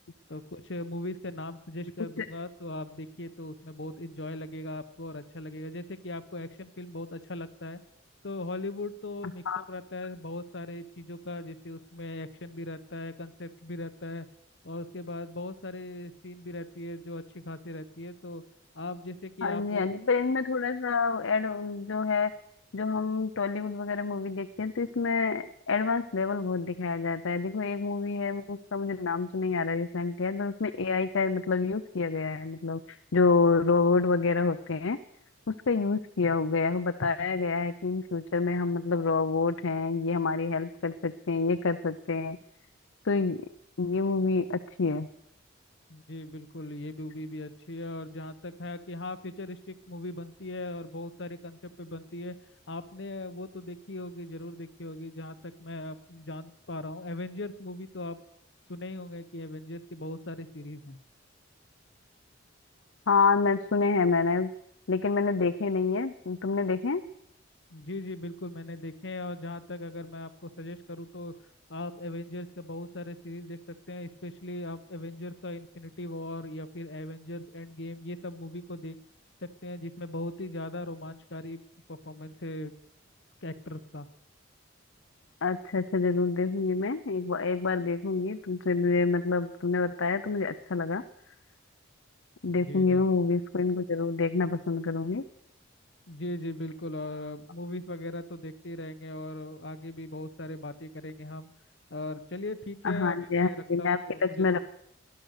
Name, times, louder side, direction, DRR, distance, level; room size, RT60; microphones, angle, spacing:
voice 1, 0.3-7.8 8.2-14.3 14.6-18.4 18.7-19.9 45.9-52.4 52.7-58.2 58.7-61.0 67.7-71.3 71.7-79.0 79.4-81.6 81.9-82.7 83.4-84.1 92.5-93.0 96.1-101.5 101.9-104.6, left 2 dB, 60° left, 12 dB, 1.0 m, -39 dB
voice 2, 19.4-22.3 22.7-35.0 35.5-42.4 43.0-43.4 43.8-45.1 63.1-64.5 64.9-67.0 85.4-91.0 92.4-95.2 102.8-104.6, left 4 dB, 75° left, 9 dB, 0.7 m, -27 dB
18.5 x 11.5 x 6.6 m, 0.75 s
head